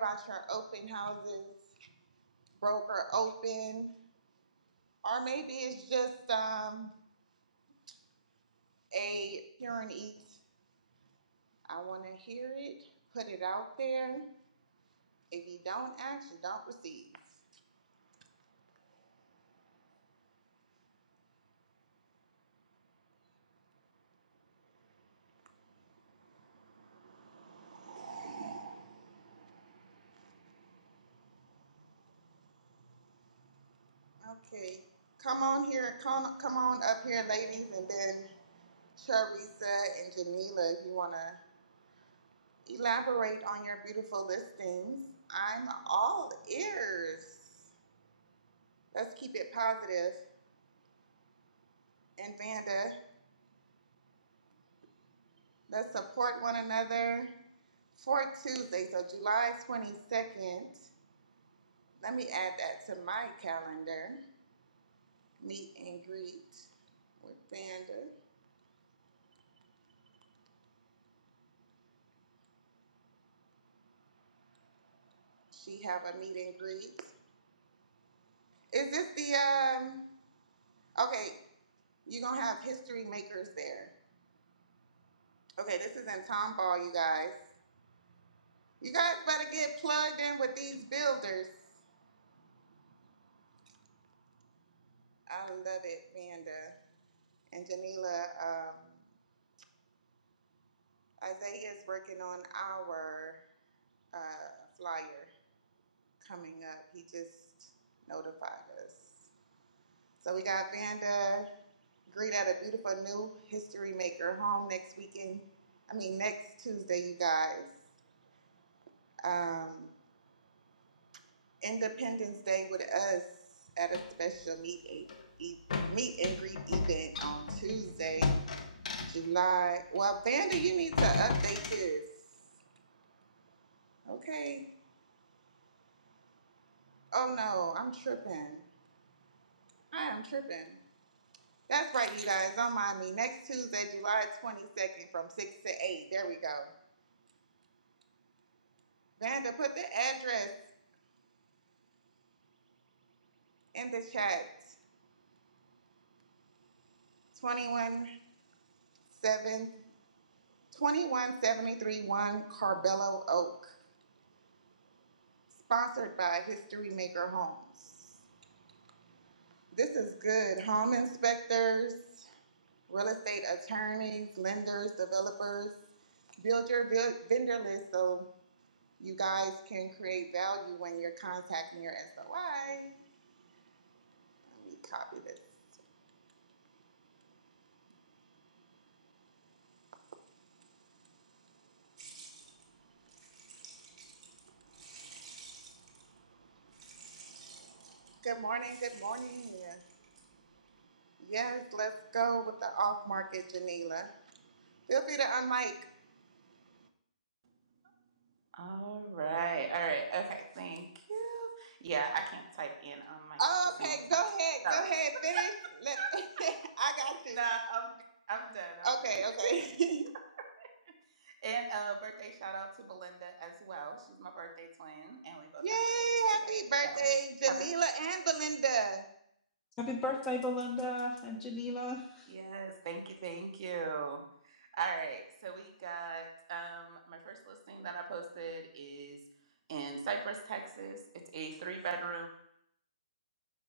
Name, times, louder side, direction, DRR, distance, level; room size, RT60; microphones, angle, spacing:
voice 1, 0.0-1.5 1.8-1.9 2.6-3.9 5.0-6.9 8.9-10.1 11.7-12.7 13.1-14.2 15.3-17.1 27.1-29.6 34.2-34.8 35.2-38.3 39.0-41.4 42.7-45.0 45.3-47.2 48.9-50.1 52.2-53.0 55.7-57.3 58.1-60.7 62.0-64.2 65.4-66.6 67.2-68.1 75.5-76.9 78.7-80.0 80.9-81.3 82.1-83.9 85.6-87.3 88.8-91.5 95.3-96.7 97.5-98.8 101.2-103.3 104.1-105.3 106.2-107.3 108.1-108.9 110.2-111.5 112.1-115.4 115.9-116.3 116.6-117.7 119.2-119.9 121.6-123.2 123.8-125.0 125.4-125.6 125.9-128.3 129.1-132.0 134.0-134.6 137.1-138.6 139.9-140.8 141.7-146.7 149.2-150.5 153.7-154.4 157.4-158.2 159.2-159.7 160.7-163.8 165.7-167.9 169.7-172.3 172.9-175.7 176.4-178.2 179.0-183.0 184.5-185.4 195.0-195.3 197.5-198.0 198.2-199.8 201.2-204.1 204.9-205.7 213.4-215.5 215.8-217.4 218.8-220.1 225.6-229.0, right 5 dB, 75° right, 8 dB, 0.6 m, -34 dB
sound 1, 123.9-124.1 125.1-125.2 125.7-129.3 130.0-130.1 130.5-131.9, left 3 dB, 65° left, 0.7 m, -34 dB
sound 2, 192.0-196.2 196.7-200.7, right 4 dB, 60° right, 1.3 m, -54 dB
voice 2, 208.6-213.4 213.8-214.0 214.6-214.9 215.3-215.4 215.9-216.1 217.4-218.0 218.3-219.5 220.6-220.7 221.2-225.6 226.4-226.5 226.8-226.9 227.5-227.6 232.3-239.2 239.7-241.0 241.3-242.3, right 5 dB, 45° right, 5 dB, 0.9 m, -38 dB
voice 3, 229.8-232.3, left 1 dB, 10° left, 1 dB, 0.6 m, -35 dB
5.4 x 4.0 x 4.8 m, 0.69 s
hypercardioid pair, 170°, 4 cm